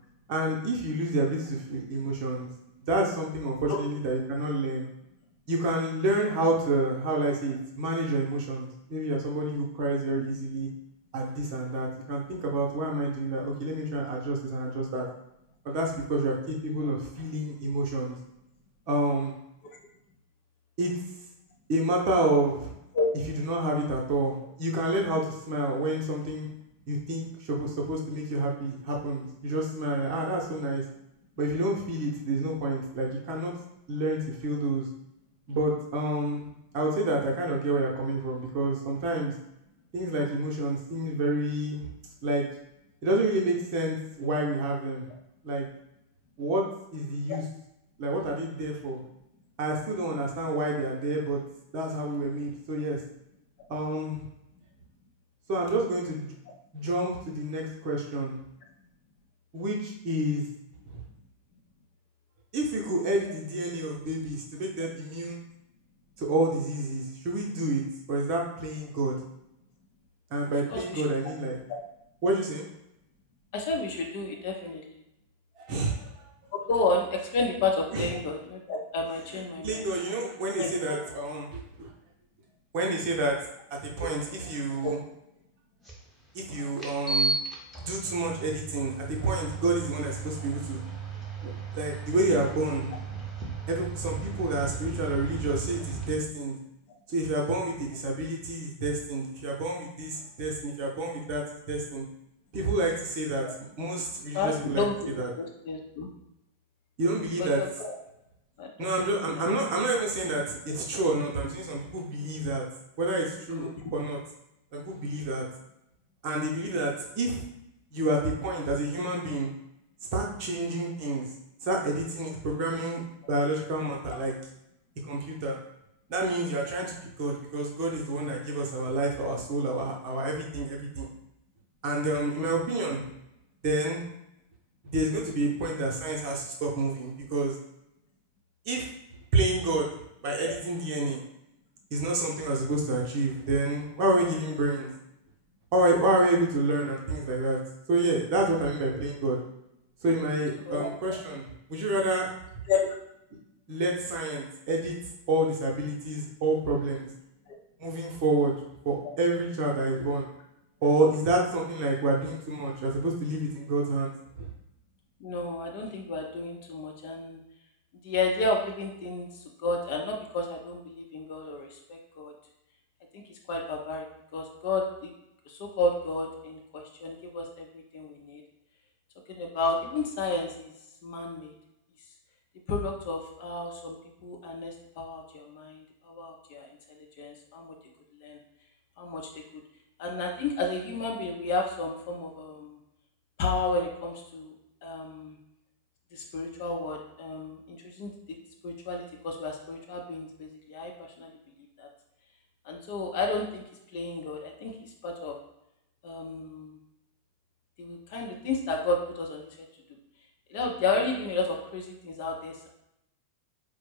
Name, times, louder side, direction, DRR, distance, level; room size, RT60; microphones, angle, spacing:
voice 1, 0.3-2.5 2.9-4.9 5.5-10.7 11.1-15.1 15.6-18.2 18.9-19.3 20.8-20.9 21.7-22.7 23.4-26.5 26.9-30.8 31.4-33.5 33.9-34.9 35.5-39.3 39.9-41.8 42.2-42.5 43.0-45.1 45.4-45.7 46.4-46.6 46.9-47.4 48.0-49.0 49.6-51.4 51.7-53.0 53.7-54.3 55.5-56.3 56.7-58.4 59.5-60.5 60.9-61.0 62.5-65.4 66.2-67.8 68.1-69.2 70.3-71.6 72.2-72.7 75.6-76.1 77.9-78.1 79.6-81.9 82.7-83.4 83.7-85.0 86.3-87.3 87.8-90.8 91.4-92.9 93.7-96.6 97.1-102.0 102.5-104.8 105.2-105.3 107.0-107.6 108.8-112.6 113.0-114.2 114.7-115.4 116.2-117.4 117.9-119.5 120.1-121.3 121.6-123.0 123.3-124.3 125.0-125.6 126.1-131.1 131.8-133.0 133.6-134.1 134.9-137.6 138.7-138.9 139.3-139.9 140.2-141.2 141.9-144.9 145.7-147.6 147.9-149.4 150.0-152.3 153.7-155.0 155.3-157.1 157.8-158.6 158.8-160.3 160.8-164.5, right 2 dB, 45° right, 1 dB, 0.8 m, -28 dB
voice 2, 70.7-71.0 71.7-71.8 73.5-75.0 76.5-79.9 80.6-81.0 84.0-84.1 84.8-84.9 104.3-106.1 107.4-108.0 108.6-109.0 113.5-113.7 124.1-124.2 140.4-140.5 150.7-151.2 152.7-152.9 157.5-157.6 165.2-167.4 168.0-172.3 173.1-173.2 173.5-174.0 174.3-175.1 175.5-178.4 179.3-180.7 181.0-181.5 182.7-187.7 188.1-188.4 189.0-189.4 190.0-192.8 193.4-194.5 194.8-195.4 196.1-198.1 198.6-200.9 201.2-201.4 201.8-201.9 202.6-203.6 203.9-205.3 206.0-206.8 207.8-209.7 210.5-212.7, left 3 dB, 50° left, 1 dB, 0.7 m, -32 dB
sound 1, 85.8-85.9 86.8-96.2, right 4 dB, 5° right, 0.9 m, -35 dB
4.1 x 2.1 x 3.2 m, 0.83 s
figure-of-eight pair, 90°, 0 cm